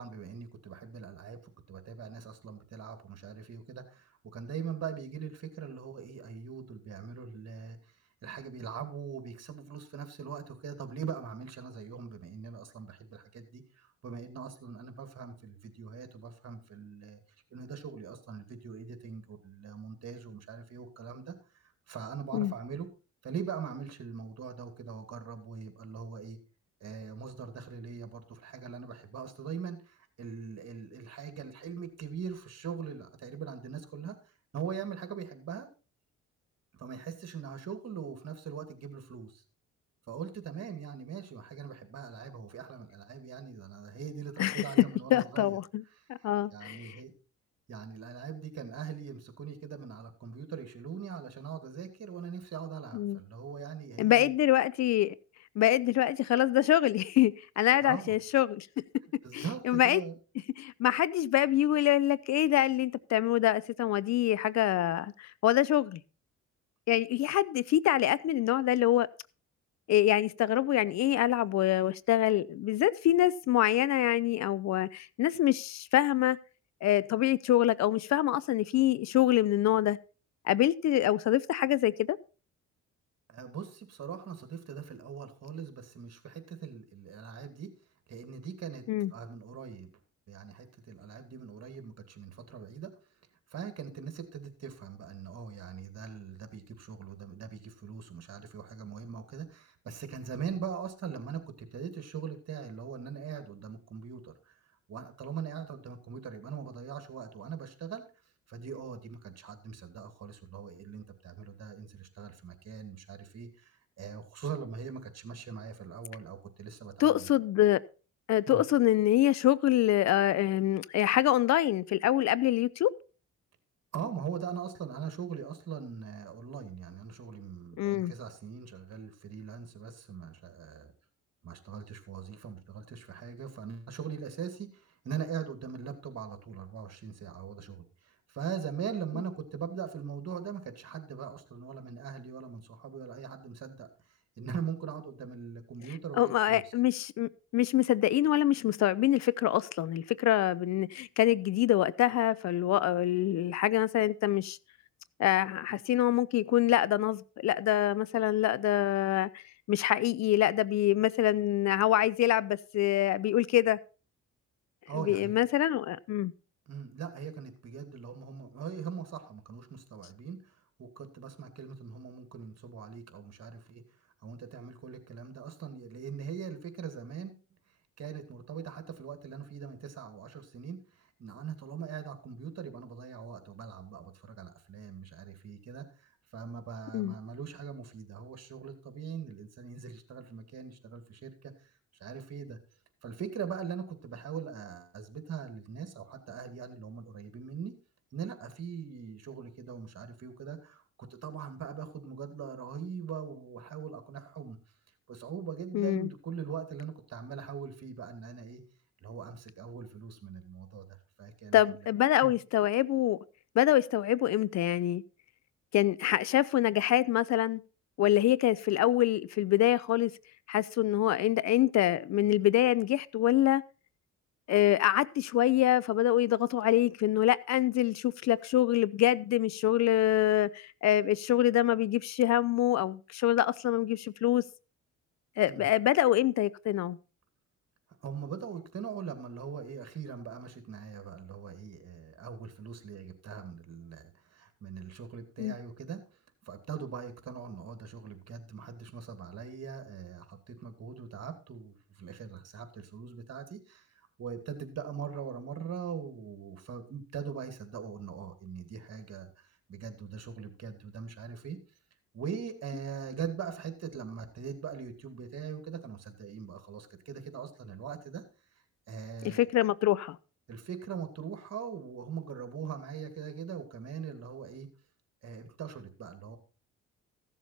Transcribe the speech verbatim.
بما إني كنت باحب الألعاب، فكنت باتابع ناس أصلًا بتلعب ومش عارف إيه وكده، وكان دايمًا بقى بييجي لي الفكرة اللي هو إيه، أيوه دول بيعملوا ال الحاجة بيلعبوا وبيكسبوا فلوس في نفس الوقت وكده، طب ليه بقى ما أعملش أنا زيّهم بما إني أنا أصلًا باحب الحاجات دي، وبما إن أصلًا أنا بافهم في الفيديوهات وبافهم في ال لإن ده شغلي أصلًا الvideo editing والmontage ومش عارف إيه والكلام ده، فأنا باعرف إمم. أعمله، فليه بقى ما أعملش الموضوع ده وكده وأجرّب ويبقى اللي هو إيه، آآ مصدر دخل ليّا برضه في الحاجة اللي أنا باحبها، أصل دايمًا ال ال الحاجة الحلم الكبير في الشغل ال تقريبًا عند الناس كلّها، إن هو يعمل حاجة بيحبها فما يحسّش إنها شغل وفي نفس الوقت تجيب له فلوس، فقُلت تمام يعني ماشي، ما حاجة أنا باحبها ألعاب، هو في أحلى من الألعاب يعني؟ ده أنا هي دي اللي اتربيت عليها من وأنا لأ طبعًا، صغير، آه. يعني هي يعني الألعاب دي كان أهلي يمسكوني كده من على الكمبيوتر يشيلوني علشان أقعد أذاكر وأنا نِفْسي أقعد ألعب، إمم. فاللي هو يعني هي بقيت دي دلوقتي بقيت دلوقتي خلاص ده شغلي، أنا قاعدة عشان آه، الشغل، بالضبط بقيت كده. ما حدش بقى بييجي يقول لك إيه ده اللي أنت بتعمله ده أساسًا هو دي حاجة هو ده شغل، يعني في حد في تعليقات من النوع ده اللي هو آآ يعني يستغربوا يعني إيه ألعب و واشتغل، بالذات في ناس معيّنة يعني أو ناس مش فاهمة آآ طبيعة شغلك أو مش فاهمة أصلًا إن في شغل من النوع ده، قابلت أو صادفت حاجة زي كده؟ آآ بُصّي بصراحة أنا صادفت ده في الأول خالص، بس مش في حتّة ال الألعاب دي، لإن دي كانت إمم. آآ من قريب، يعني حتّة الألعاب دي من قريب ما كانتش من فترة بعيدة، فكانت الناس ابتدت تفهم بقى إن آه يعني ده ال ده بيجيب شغل وده ده بيجيب فلوس ومش عارف إيه وحاجة مهمة وكده، بس كان زمان بقى أصلًا لمّا أنا كنت ابتديت الشغل بتاعي اللي هو إن أنا قاعد قدّام الكمبيوتر، وأنا طالما أنا قاعد قدّام الكمبيوتر يبقى أنا ما باضيّعش وقت وأنا باشتغل، فدي آه، دي ما كانش حد مصدّقها خالص واللي هو إيه اللي أنت بتعمله ده، انزل اشتغل في مكان مش عارف إيه، آآ وخصوصًا لمّا هي ما كانتش ماشية معايا في الأول أو كنت لسه باتعلّم. تقصد آآ إمم. تقصد إن هي شغل آآ آمم حاجة أونلاين في الأول قبل اليوتيوب؟ آه، ما هو ده أنا أصلًا أنا شغلي أصلًا أونلاين، يعني أنا شغلي م بقى لي إمم. تسع سنين شغّال freelance بس ما ش ما اشتغلتش في وظيفة، ما اشتغلتش في حاجة، فأنا شغلي الأساسي إن أنا قاعد قدّام اللابتوب على طول أربعة وعشرين ساعة، هو ده شغلي. فزمان لمّا أنا كنت بابدأ في الموضوع ده ما كانش حد بقى أصلًا ولا من أهلي ولا من صحابي ولا أي حد مصدّق إن أنا ممكن أقعد قدّام الكمبيوتر آه وأجيب ما فلوس. مش م مش مصدقين ولا مش مستوعبين الفكرة أصلًا، الفكرة بإن كانت جديدة وقتها فالو الحاجة مثلًا أنت مش آآ حاسين إن هو ممكن يكون لأ ده نصب، لأ ده مثلًا لأ ده مش حقيقي، لأ ده بي مثلًا هو عايز يلعب بس بيقول كده، آه، ب يعني مثلًا إمم. إمم، لأ هي كانت بجد اللي هم هم أي هم صح ما كانوش مستوعبين، وكنت باسمع كلمة إن هم ممكن ينصبوا عليك أو مش عارف إيه، أو أنت تعمل كل الكلام ده أصلًا لإن هي الفكرة زمان كانت مرتبطة حتى في الوقت اللي أنا فيه ده من تسع أو عشر سنين، إن أنا طالما قاعد على الكمبيوتر يبقى أنا باضيّع وقت وبالعب بقى باتفرّج على أفلام مش عارف إيه كده، فما ب إمم. ما ما لوش حاجة مفيدة، هو الشغل الطبيعي إن الإنسان ينزل يشتغل في مكان، يشتغل في شركة، مش عارف إيه ده. فالفكرة بقى اللي أنا كنت باحاول أ أثبتها للناس أو حتى أهلي يعني اللي هم القريبين منّي، إن لأ في شغل كده ومش عارف إيه وكده، كنت طبعًا بقى باخد مجادلة رهيبة واحاول أقنعهم بصعوبة جدًا إمم. كل الوقت اللي أنا كنت عمّال أحوّل فيه بقى إن أنا إيه، اللي هو أمسك أول فلوس من الموضوع ده، فكانت طب ال بدأوا إمم. يستوعبوا بدأوا يستوعبوا إمتى يعني؟ كان ح شافوا نجاحات مثلًا والّا هي كانت في الأول في البداية خالص حسّوا إن هو أنت أنت من البداية نجحت والّا آآ قعدت شوية فبدأوا يضغطوا عليك في إنه لأ انزل شوف لك شغل بجد مش شغل آآ الشغل ده ما بيجيبش هَمّه أو الشغل ده أصلًا ما بيجيبش فلوس، آآ إمم. ب بدأوا إمتى يقتنعوا؟ هم بدأوا يقتنعوا لمّا اللي هو إيه، أخيرًا بقى مشيت معايا بقى اللي هو إيه، آآ أول فلوس ليّا جِبتها من ال من الشغل إمم. بتاعي وكده، فابتدوا بقى يقتنعوا إن آه، ده شغل بجد ما حدش نصب عليّا، آآ حطيت مجهود وتعبت وفي الآخر سحبت الفلوس بتاعتي. وابتدت بقى مرّة ورا مرّة و فابتدوا بقى يصدّقوا إنه آه، إن دي حاجة بجد وده شغل بجد وده مش عارف إيه، وآآ جات بقى في حتّة لمّا ابتديت بقى اليوتيوب بتاعي وكده كانوا مصدّقين بقى خلاص كانت كده، كده أصلًا الوقت ده آآ الفكرة مطروحة. الفكرة مطروحة وهُم جرّبوها معايا كده، كده وكمان اللي هو إيه، آآ انتشرت بقى اللي هو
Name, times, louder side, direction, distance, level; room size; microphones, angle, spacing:
voice 1, 0.0-1.4 1.7-7.8 8.2-17.2 17.5-21.3 21.9-22.9 23.2-26.4 26.8-34.2 34.5-35.7 36.8-39.4 40.1-45.6 46.0-47.1 47.7-54.3 57.8-58.2 59.2-60.1 83.3-87.7 88.1-88.8 89.1-89.9 90.3-92.9 93.5-104.5 104.9-108.0 108.5-117.3 118.5-118.6 123.9-130.9 131.4-143.9 144.4-146.7 164.9-165.3 166.7-173.8 174.2-177.3 178.0-191.7 192.0-192.6 193.0-197.8 198.1-200.8 201.1-204.6 205.1-208.6 209.0-211.8 212.2-212.3 235.5-235.7 238.0-246.0 246.4-261.6 262.1-268.2 268.9-269.5 270.5-274.7 275.2-276.4, right 7 dB, 55° right, 2.4 m, -41 dB
voice 2, 45.1-45.8 46.1-46.9 52.9-53.2 54.0-55.1 55.6-58.7 59.3-60.0 60.6-66.0 66.9-69.1 69.9-76.4 76.8-80.0 80.4-82.2 88.9-89.1 117.0-117.8 118.3-122.9 127.8-128.1 146.2-154.6 155.2-159.4 159.7-163.8 165.0-166.3 186.9-187.1 205.7-206.1 211.5-213.2 213.6-215.0 215.7-217.6 218.0-220.1 220.5-223.6 224.5-234.4 235.4-237.0 245.4-245.5 269.2-270.2, left 13 dB, 65° left, 0.5 m, -25 dB
15.0 x 7.3 x 4.2 m
cardioid pair, 90°, 30 cm